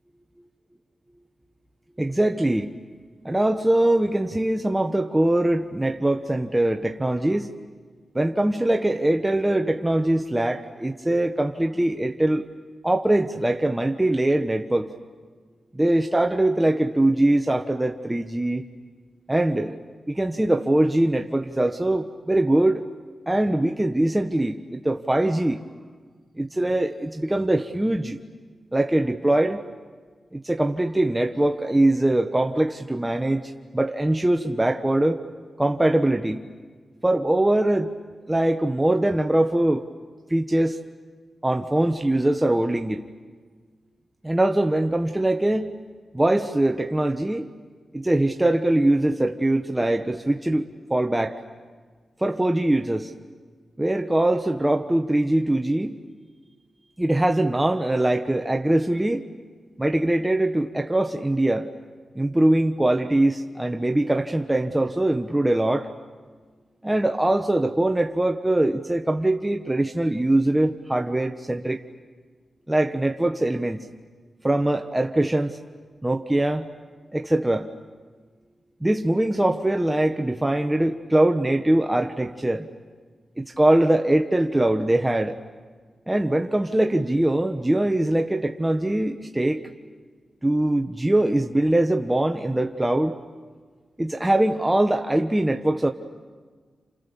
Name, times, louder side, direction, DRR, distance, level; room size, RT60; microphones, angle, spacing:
voice 1, 2.0-2.7 3.2-7.5 8.1-12.5 12.8-14.9 15.7-18.6 19.3-19.8 20.1-22.8 23.3-25.6 26.4-28.2 28.7-29.6 30.3-35.2 35.6-36.4 37.0-37.9 38.3-39.8 40.3-40.8 41.4-43.0 44.2-45.7 46.1-47.5 47.9-51.4 52.2-53.1 53.8-56.0 57.0-59.3 59.8-61.7 62.1-65.9 66.8-71.8 72.7-73.9 74.4-75.6 76.0-76.7 77.1-77.7 78.8-82.7 83.4-85.4 86.1-89.6 90.4-93.1 94.0-95.9, right 1 dB, 15° right, 5 dB, 1.0 m, -22 dB
29.0 x 28.5 x 7.1 m, 1.5 s
cardioid pair, 60°, 0 cm